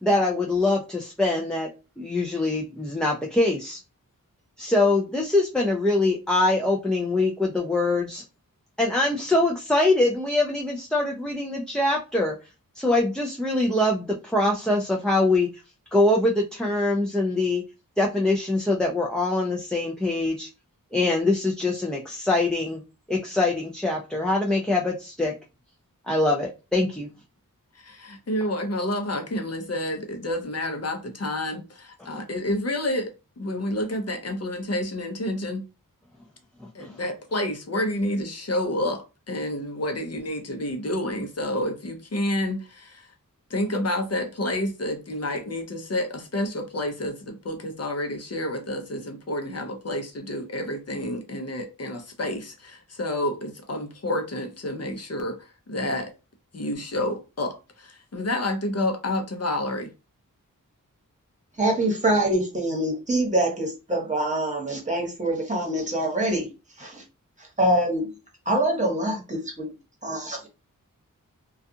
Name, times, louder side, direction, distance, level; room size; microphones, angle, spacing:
voice 1, 0.0-1.7 2.0-3.8 4.6-8.2 8.8-12.4 12.8-15.5 15.9-17.6 18.0-20.5 20.9-22.8 23.1-25.3 26.1-27.1 36.6-36.9, left 2 dB, ahead, 0.4 m, -23 dB
voice 2, 27.8-35.6 36.7-43.1 43.5-55.4 55.7-56.1 56.5-59.9, left 1 dB, 45° left, 0.7 m, -29 dB
voice 3, 61.6-66.5 66.8-67.0 67.6-68.1 68.4-69.7 70.0-70.5, right 1 dB, 20° right, 1.2 m, -25 dB
2.4 x 2.3 x 2.6 m
wide cardioid pair, 50°, 34 cm